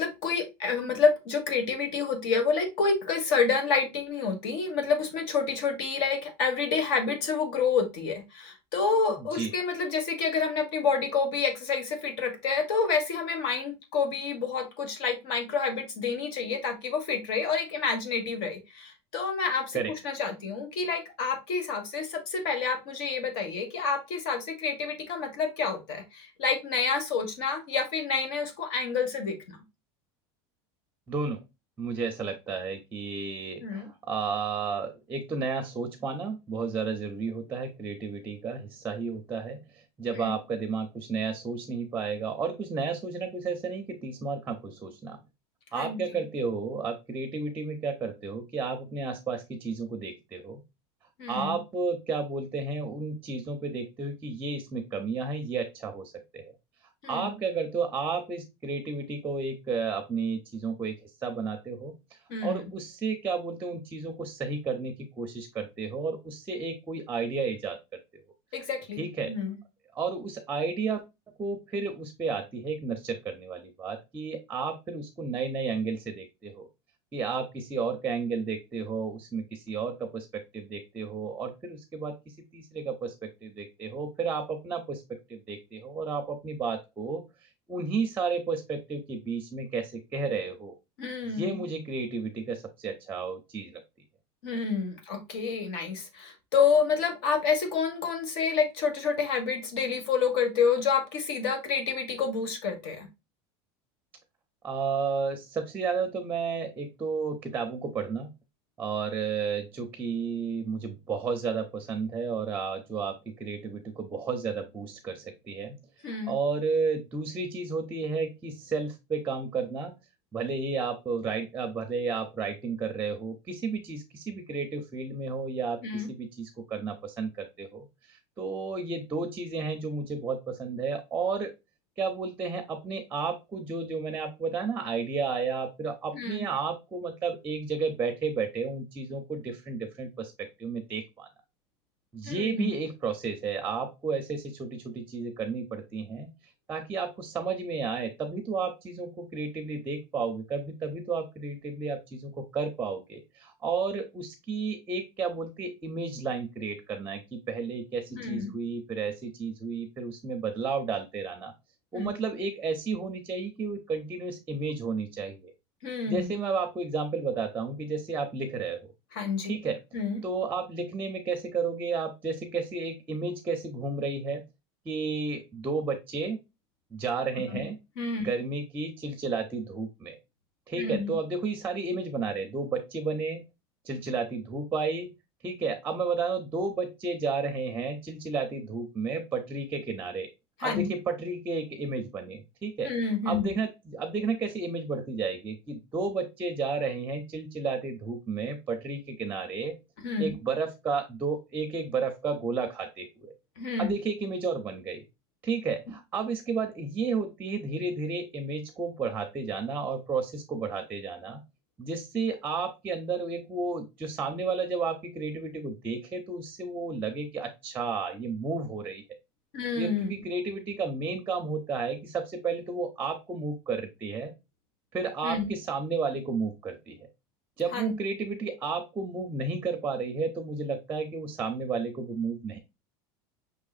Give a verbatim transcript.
मतलब कोई अ, मतलब जो क्रिएटिविटी होती है वो लाइक कोई कोई सडन लाइटिंग नहीं होती, मतलब उसमें छोटी-छोटी लाइक एवरीडे हैबिट से वो ग्रो होती है। तो जी, उसके मतलब जैसे कि अगर हमने अपनी बॉडी को भी एक्सरसाइज से फिट रखते हैं, तो वैसे हमें माइंड को भी बहुत कुछ लाइक माइक्रो हैबिट्स देनी चाहिए ताकि वो फिट रहे और एक इमेजिनेटिव रहे। तो मैं आपसे करेक्ट। पूछना चाहती हूँ कि लाइक आपके हिसाब से सबसे पहले आप मुझे ये बताइए कि आपके हिसाब से क्रिएटिविटी का मतलब क्या होता है? लाइक नया सोचना या फिर नए-नए उसको एंगल से देखना? दोनों, मुझे ऐसा लगता है कि हुँ, अ, एक तो नया सोच पाना बहुत ज़्यादा ज़रूरी होता है, क्रिएटिविटी का हिस्सा ही होता है। जब हुँ, आपका दिमाग कुछ नया सोच नहीं पाएगा और कुछ नया सोचना कुछ ऐसा नहीं कि तीस मार खा कुछ सोचना। हाँ आप क्या जी। करते हो, आप क्रिएटिविटी में क्या करते हो कि आप अपने आस-पास की चीज़ों को देखते हो। हुँ, आप क्या बोलते हैं, उन चीज़ों पे देखते हो कि ये इसमें कमियाँ हैं, ये अच्छा हो सकते हैं। आप हुँ, क्या करते हो, आप इस क्रिएटिविटी को एक अ, अपनी चीज़ों को एक हिस्सा बनाते हो और हुँ, उससे क्या बोलते हैं, उन चीज़ों को सही करने की कोशिश करते हो और उससे एक कोई आइडिया इजाद करते हो। एग्ज़ैक्टली। ठीक है? हुँ, और उस आइडिया को फिर उस पे आती है एक नर्चर करने वाली बात कि आप फिर उसको नए-नए एंगल से देखते हो, कि आप किसी और का एंगल देखते हो, उसमें किसी और का पर्सपेक्टिव देखते हो और फिर उसके बाद किसी तीसरे का पर्सपेक्टिव देखते हो, फिर आप अपना पर्सपेक्टिव देखते हो और आप अपनी बात को उन्हीं सारे पर्सपेक्टिव के बीच में कैसे कह रहे हो। ये हुँ, मुझे क्रिएटिविटी का सबसे अच्छा चीज़ लगती है। हुँ, ओके, नाइस। तो मतलब आप ऐसे कौन-कौन से लाइक छोटे-छोटे हैबिट्स डेली फ़ॉलो करते हो जो आपकी सीधा क्रिएटिविटी को बूस्ट करते हैं? अ, सबसे ज़्यादा तो मैं एक तो किताबों को पढ़ना और अ, जो कि मुझे बहुत ज़्यादा पसंद है और अ, जो आपकी क्रिएटिविटी को बहुत ज़्यादा बूस्ट कर सकती है। हुँ, और अ, दूसरी चीज़ होती है कि सेल्फ पे काम करना, भले ही आप राइट अ, भले ही आप राइटिंग कर रहे हो, किसी भी चीज़ किसी भी क्रिएटिव फ़ील्ड में हो या आप हुँ, किसी भी चीज़ को करना पसंद करते हो। तो ये दो चीज़ें हैं जो मुझे बहुत पसंद है और क्या बोलते हैं, अपने आप को जो जो मैंने आपको बताया ना आइडिया आया, फिर अपने हुँ, आप को मतलब एक जगह बैठे-बैठे उन चीज़ों को डिफरेंट डिफरेंट पर्सपेक्टिव में देख पाना। ये भी हुँ, एक प्रोसेस है। आपको ऐसे-ऐसे छोटी-छोटी चीज़ें करनी पड़ती हैं, ताकि आपको समझ में आए, तभी तो आप चीज़ों को क्रिएटिवली देख पाओगे, कभी तभी तो आप क्रिएटिवली आप चीज़ों को कर पाओगे। और उसकी एक क्या बोलते हैं इमेज लाइन क्रिएट करना है कि पहले कैसी चीज़ हुँ, हुई, फिर ऐसी चीज़ हुई, फिर उसमें बदलाव डालते रहना। वो हुँ, मतलब एक ऐसी होनी चाहिए कि वो कंटीन्यूअस इमेज होनी चाहिए। हुँ, जैसे मैं अब आपको एग्ज़ाम्पल बताता हूँ कि जैसे आप लिख रहे हो, हाँ जी। ठीक है? हुँ, तो आप लिखने में कैसे करोगे, आप जैसे कैसे एक इमेज कैसे घूम रही है कि दो बच्चे जा रहे हुँ, हैं हुँ, गर्मी की चिलचिलाती धूप में, ठीक है? तो हुँ, अब देखो ये सारी इमेज बना रहे हैं, दो बच्चे बने, चिलचिलाती धूप आई, ठीक है? अब मैं बता रहा हूँ दो बच्चे जा रहे हैं चिलचिलाती धूप में पटरी के किनारे। अब हाँ जी। देखिए पटरी की एक इमेज बनी, ठीक है? हुँ, अब हुँ, देखना अब देखना कैसे इमेज बढ़ती जाएगी कि दो बच्चे जा रहे हैं चिलचिलाती धूप में पटरी के किनारे, हुँ, एक बर्फ का दो एक-एक बर्फ का गोला खाते हुए। अब हुँ, देखिए एक इमेज और बन गई, ठीक है? अब इसके बाद ये होती है धीरे-धीरे इमेज को बढ़ाते जाना और प्रोसेस को बढ़ाते जाना, जिससे आपके अंदर एक वो जो सामने वाला जब आपकी क्रिएटिविटी को देखे तो उससे वो लगे कि अच्छा ये मूव हो रही है। ये क्योंकि हुँ, क्रिएटिविटी का मेन काम होता है कि सबसे पहले तो वो आपको मूव करती है, फिर आपके हुँ, सामने वाले को मूव करती है। जब हाँ वो जी। क्रिएटिविटी आपको मूव नहीं कर पा रही है, तो मुझे लगता है कि वो सामने वाले को भी मूव नहीं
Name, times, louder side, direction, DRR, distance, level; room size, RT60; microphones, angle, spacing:
voice 1, 0.0-29.6 33.6-33.9 40.1-40.3 45.7-46.0 51.2-51.6 57.0-57.3 62.3-62.6 68.5-69.6 91.0-91.7 94.4-103.1 116.0-116.3 125.8-126.1 136.1-136.5 142.2-142.7 158.1-158.5 161.9-162.1 165.8-166.3 169.1-169.6 169.9-170.2 177.5-177.6 178.0-178.3 180.8-181.1 190.6-190.9 192.8-193.5 200.0-200.3 203.6-203.9 219.5-220.1 225.2-225.5 227.7-227.9, left 5 dB, 65° left, 6 dB, 1.4 m, -28 dB
voice 2, 9.1-9.5 19.7-19.9 31.1-31.4 31.8-45.2 45.7-50.6 51.3-56.4 57.1-67.8 68.1-68.2 69.0-69.3 69.9-71.0 71.4-76.7 77.1-82.1 82.5-90.8 91.2-93.8 104.6-108.3 108.8-115.8 116.0-119.9 120.3-131.5 132.0-141.3 142.1-146.3 146.7-161.5 161.9-165.5 166.1-168.9 169.4-169.8 170.2-174.4 174.9-176.4 176.9-177.8 178.2-180.2 180.7-183.4 183.8-185.1 185.4-190.3 190.6-192.9 193.2-199.7 200.2-203.3 203.8-205.0 205.4-211.4 211.8-219.0 219.8-224.3 224.9-227.0 227.6-232.6, right 4 dB, 15° right, 6 dB, 0.5 m, -32 dB
5.5 x 3.7 x 2.4 m, 0.24 s
supercardioid pair, 165°, 13 cm